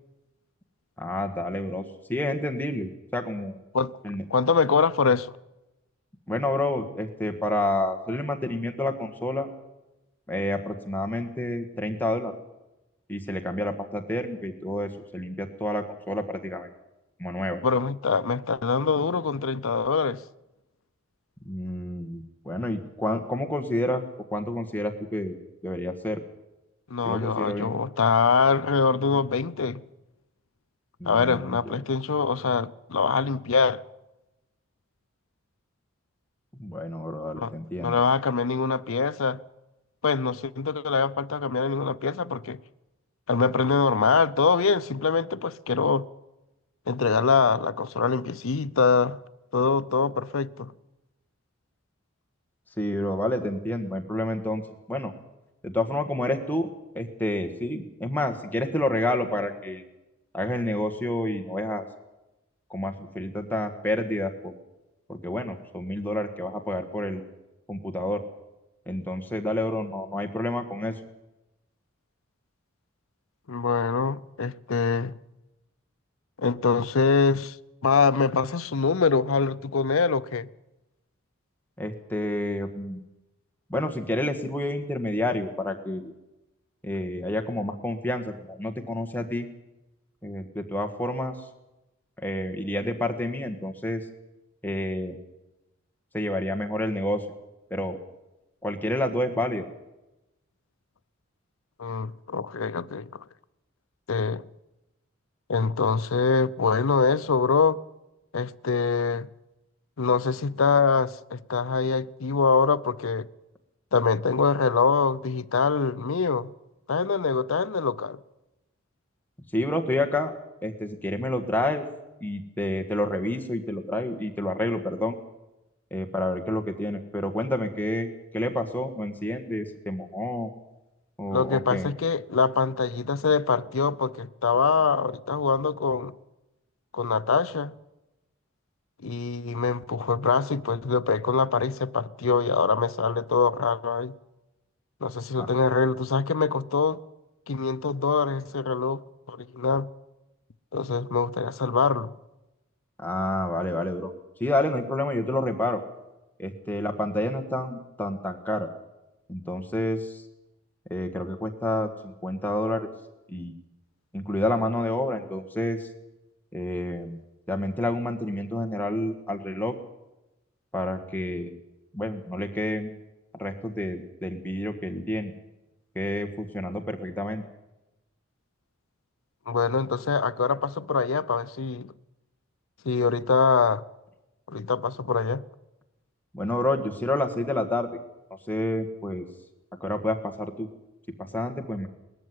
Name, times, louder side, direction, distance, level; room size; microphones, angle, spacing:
voice 1, 1.0-1.8 2.1-3.6 4.0-4.2 6.3-9.5 10.3-12.3 13.1-16.7 17.2-17.6 21.4-24.0 24.3-25.3 25.6-26.2 27.0-27.7 31.0-31.7 36.6-38.0 52.8-54.6 54.9-55.1 55.6-56.7 56.9-59.8 60.3-61.8 62.7-64.5 65.1-67.2 67.7-68.2 68.9-70.9 81.8-83.0 83.7-86.1 86.8-89.5 90.2-91.3 92.2-94.0 94.6-95.2 96.1-97.2 97.7-98.0 98.6-99.7 119.5-120.4 120.6-121.8 122.2-125.2 125.9-130.5 131.2-131.9 145.4-145.5 153.0-154.1 154.4-155.8 156.4-158.7 159.3-160.2 160.9-162.9 163.3-163.5 164.1-165.9 166.5-167.2 167.5-169.7 170.7-171.5 171.9-172.9 173.4-175.3 175.9-177.4 186.3-187.9 188.5-189.3 189.8-190.7 191.2-191.9, left 1 dB, 10° left, 1.5 m, -29 dB
voice 2, 4.3-5.3 17.6-20.2 26.9-29.8 31.0-33.8 37.4-37.5 37.8-39.4 40.0-42.6 43.3-46.1 46.9-49.2 49.5-50.7 73.5-75.1 76.4-77.6 77.8-80.5 101.8-103.1 104.1-104.4 105.5-107.8 108.3-109.3 110.0-113.3 113.9-116.5 116.9-118.2 131.3-136.1 136.9-137.7 139.0-144.1 145.0-147.0 147.5-149.0 149.3-149.9 150.7-152.1 179.5-181.9 182.8-183.8 184.5-185.4, left 5 dB, 80° left, 0.6 m, -24 dB
20.0 x 14.0 x 9.5 m
head